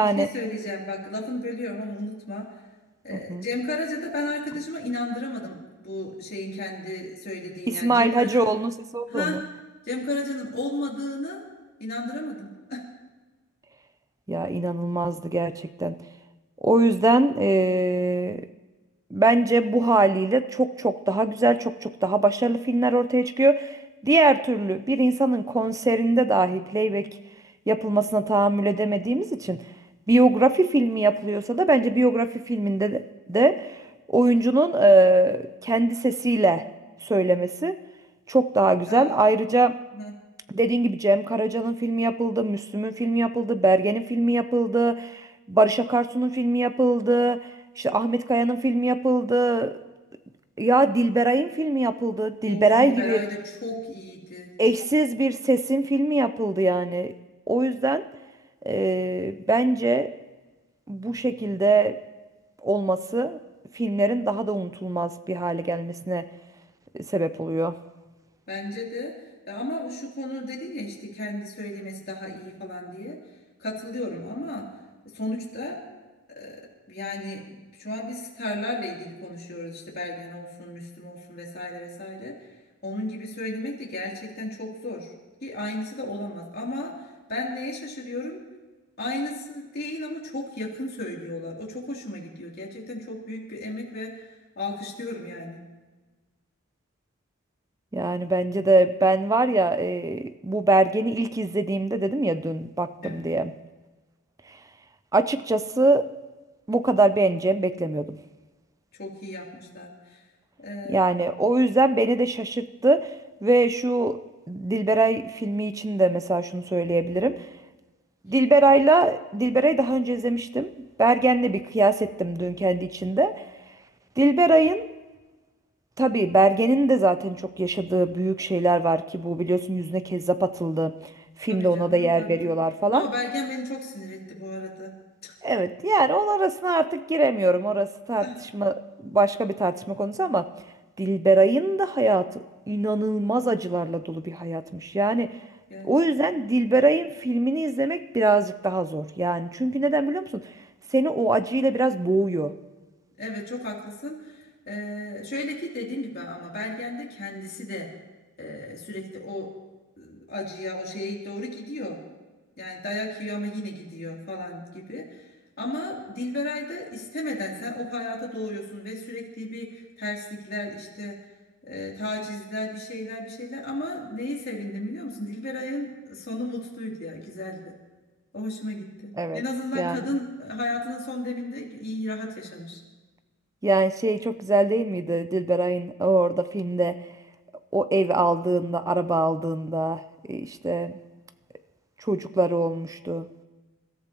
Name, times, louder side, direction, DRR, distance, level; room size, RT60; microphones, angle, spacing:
voice 1, 0.0-2.5 3.0-8.5 9.1-9.4 9.8-11.4 11.8-12.9 38.9-39.1 39.9-40.1 52.5-54.5 68.5-69.2 69.5-73.2 73.6-74.7 75.1-75.8 76.4-76.6 76.9-82.3 82.8-85.1 85.4-88.4 89.0-94.2 94.6-95.6 103.0-103.2 109.0-110.2 110.6-111.0 131.5-132.5 132.9-135.0 135.2-135.3 138.2-138.4 145.7-145.9 153.2-157.9 158.4-159.5 160.0-162.0 162.6-165.3 165.6-171.2 171.6-177.7 178.3-182.8, left 1 dB, 45° left, -3 dB, 3.1 m, -33 dB
voice 2, 3.1-3.5 7.8-9.4 14.3-16.0 16.6-18.4 19.1-27.1 27.7-29.6 30.1-33.0 33.3-33.8 34.1-36.6 37.0-37.7 38.3-39.7 40.5-47.4 47.8-49.7 50.6-53.2 54.6-57.1 57.5-58.0 58.6-60.1 60.9-62.0 62.6-63.4 63.7-66.2 66.9-67.8 97.9-103.5 105.1-106.0 106.7-108.2 110.9-113.1 113.4-114.2 114.5-117.3 118.2-120.7 121.0-123.3 124.2-124.9 126.0-130.9 131.4-133.1 135.4-138.3 138.5-138.7 139.0-140.5 141.0-142.3 142.7-145.3 145.8-150.3 150.9-152.5 179.2-179.4 179.7-180.1 183.6-186.9 187.7-190.0 190.3-191.0 192.0-193.3, right 2 dB, 15° right, 12 dB, 0.5 m, -22 dB
28.0 x 13.5 x 3.0 m, 1.2 s
head